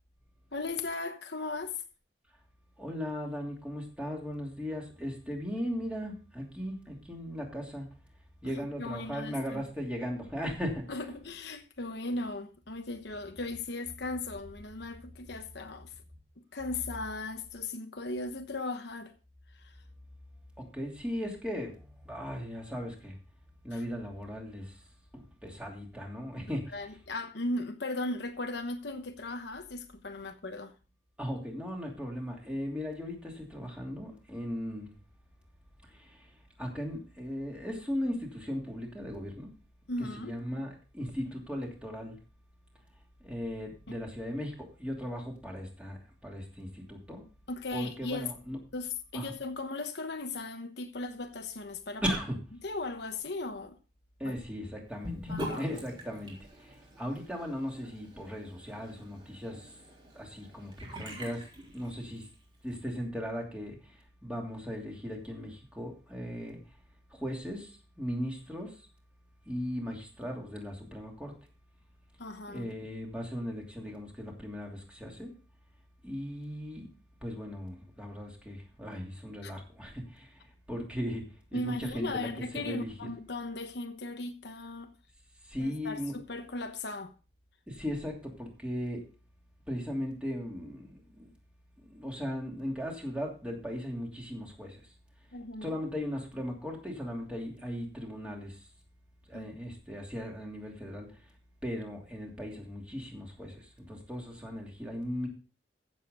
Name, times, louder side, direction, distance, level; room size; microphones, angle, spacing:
voice 1, 0.5-1.8 8.4-9.6 10.9-15.9 16.4-19.1 19.5-19.8 23.7-23.8 26.7-30.7 39.9-40.4 43.9-44.0 47.5-48.3 48.7-52.0 52.6-53.8 54.2-54.4 55.3-55.7 72.2-72.7 79.4-79.5 81.5-84.9 85.6-87.1 95.3-95.8 99.3-99.5, left 2 dB, 60° left, 1.0 m, -37 dB
voice 2, 2.8-8.0 8.4-10.9 20.6-23.2 23.6-24.8 25.1-26.9 31.2-34.9 35.8-36.3 36.6-39.5 40.1-42.2 43.2-47.2 47.7-48.6 49.1-49.3 52.0-52.4 54.2-59.8 60.1-61.5 61.7-62.2 62.6-66.6 67.1-68.9 69.5-71.4 72.5-75.3 76.0-76.9 77.2-82.3 82.5-82.9 85.4-86.2 87.7-89.1 89.7-91.3 91.8-94.9 95.6-98.7 99.3-101.3 101.6-105.3, equal, 5° right, 2.8 m, -37 dB
Sink (filling or washing) / Bathtub (filling or washing), 55.0-62.3, equal, 25° right, 3.4 m, -44 dB
15.0 x 7.4 x 3.8 m
head